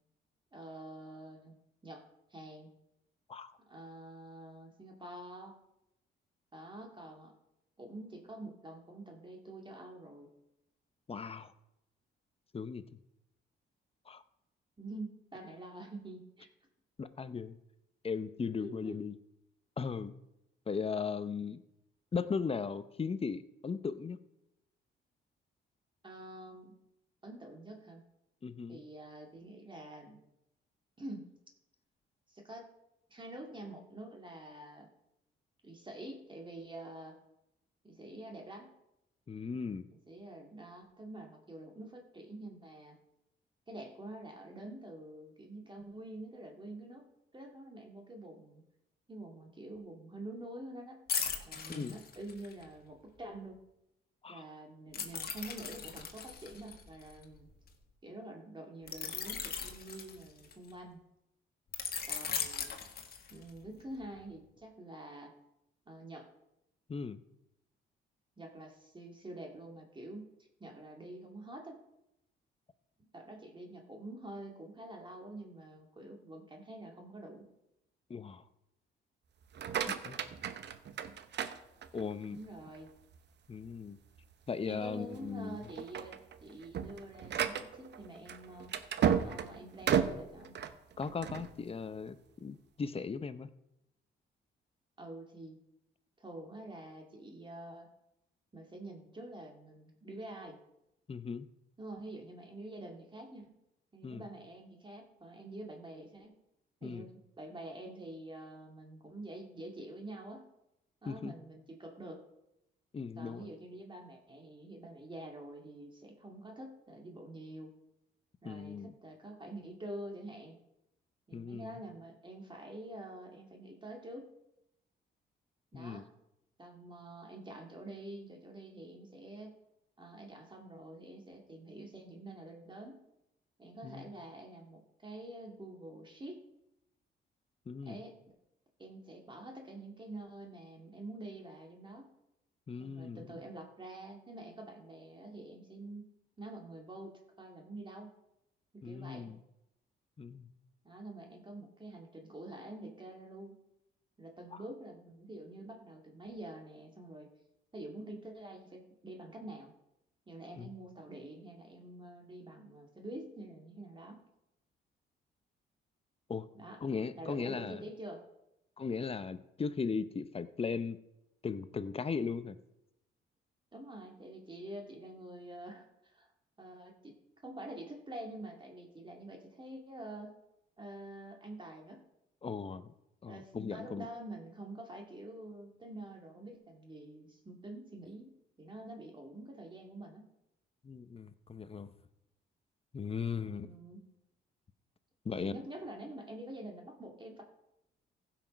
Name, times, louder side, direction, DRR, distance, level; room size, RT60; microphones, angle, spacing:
voice 1, 0.5-1.6 1.8-2.1 2.3-2.7 3.7-5.6 6.5-7.3 7.8-10.3 14.8-16.5 18.6-18.9 26.0-26.7 27.2-28.0 28.7-30.2 31.0-31.3 32.3-32.7 33.1-34.9 35.6-37.2 37.8-38.7 39.9-43.0 43.7-47.1 47.3-48.6 49.1-51.0 51.4-53.6 54.3-57.5 58.0-61.0 62.1-62.7 63.3-65.3 65.9-66.3 68.4-70.3 70.6-71.8 73.1-77.5 82.3-82.9 84.7-88.7 89.2-90.5 95.0-95.6 96.2-97.9 98.5-100.6 101.8-103.5 103.9-106.3 106.8-107.1 107.4-110.5 111.0-112.2 113.2-117.7 118.4-120.6 121.3-124.3 125.7-126.1 126.6-129.5 130.0-133.0 133.6-136.4 137.9-138.1 138.8-142.1 142.8-146.1 146.4-148.1 148.7-149.3 150.8-153.6 154.2-157.3 157.7-159.7 160.3-164.2 166.5-166.8 167.1-168.2 173.7-176.3 176.6-180.3 180.8-182.0 183.3-190.2 193.6-194.1 195.3-197.4, right 1 dB, 25° right, 2 dB, 2.1 m, -47 dB
voice 2, 11.1-11.5 12.5-12.8 14.1-14.2 17.0-17.6 18.0-19.2 19.8-20.1 20.7-21.6 22.1-24.2 28.4-28.8 39.3-39.9 51.7-52.0 54.2-54.4 62.3-62.4 66.9-67.2 78.1-78.4 79.9-80.2 81.9-82.4 83.5-84.0 84.5-85.6 91.0-93.5 101.1-101.5 104.0-104.2 106.8-107.1 111.1-111.3 112.9-113.5 118.4-118.9 121.3-121.7 125.7-126.0 133.8-134.1 137.7-138.0 142.7-143.3 148.8-149.4 150.2-150.5 154.5-154.6 160.6-160.7 166.3-166.5 166.8-167.8 168.8-171.0 171.4-172.6 182.4-182.9 183.2-184.1 190.8-191.9 192.9-193.7 195.2-195.5, left 5 dB, 30° left, 13 dB, 0.7 m, -38 dB
sound 1, 51.1-52.6 54.9-57.7 58.9-60.7 61.7-63.6 64.0-64.2, left 6 dB, 50° left, 1.6 m, -38 dB
sound 2, 79.4-82.2 82.7-83.2 83.7-83.8 84.2-84.3 85.0-85.3 85.6-91.5, right 8 dB, 60° right, 0.9 m, -34 dB
15.5 x 5.9 x 5.2 m, 0.86 s
cardioid pair, 90°, 20 cm